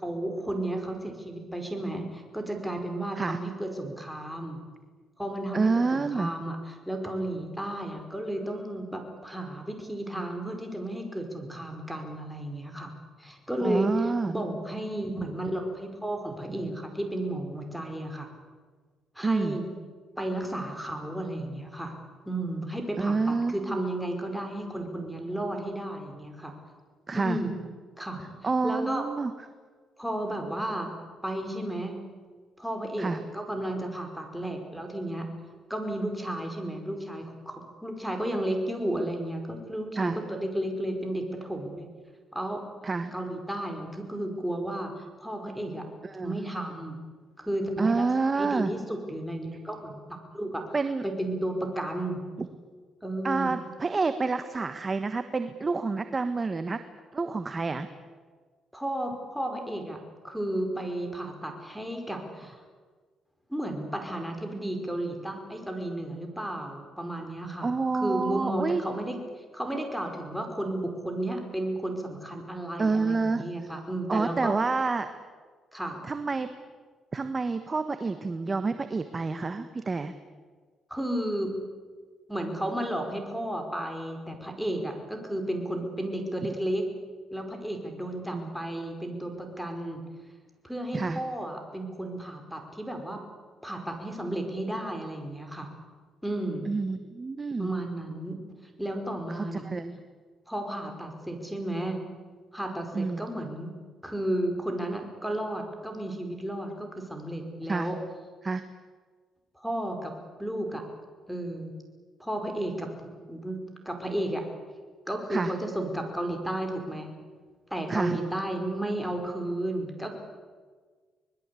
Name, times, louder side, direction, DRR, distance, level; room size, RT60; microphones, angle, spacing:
voice 1, 0.0-4.6 5.2-12.9 13.2-18.3 19.1-19.7 20.2-21.9 22.2-26.5 27.1-27.5 28.0-28.3 28.6-29.0 30.0-30.9 31.2-32.0 32.6-35.3 35.7-41.9 42.3-42.6 43.1-45.8 46.2-47.0 47.4-48.1 48.4-50.7 51.0-52.2 53.0-53.5 58.7-60.0 60.2-62.6 63.5-67.7 68.0-69.2 69.5-74.5 75.7-76.0 80.9-81.5 82.3-86.8 87.3-90.0 90.6-93.2 93.6-95.7 96.2-96.7 97.6-98.3 98.8-99.7 100.5-102.0 102.5-103.7 104.0-108.0 109.5-110.1 110.4-110.8 111.3-111.7 112.2-112.9 113.3-113.6 113.8-114.4 115.1-117.1 117.7-120.1, right 1 dB, ahead, 5 dB, 5.0 m, -33 dB
voice 2, 5.5-6.3 13.6-14.4 19.2-19.6 23.0-23.8 27.1-27.4 28.4-29.3 33.0-33.2 40.0-40.2 42.8-43.1 46.0-46.4 47.8-48.7 50.7-51.0 52.4-52.5 53.2-56.8 57.1-57.9 67.6-68.8 72.8-73.4 74.1-75.1 76.1-76.5 77.1-80.1 88.3-88.6 90.9-91.2 96.7-97.7 99.3-100.0 102.9-103.3 107.6-107.9 108.4-108.6 115.3-115.5 117.9-118.2, right 4 dB, 30° right, 9 dB, 1.3 m, -28 dB
25.0 x 20.5 x 8.5 m, 1.5 s
cardioid pair, 90°, 0 cm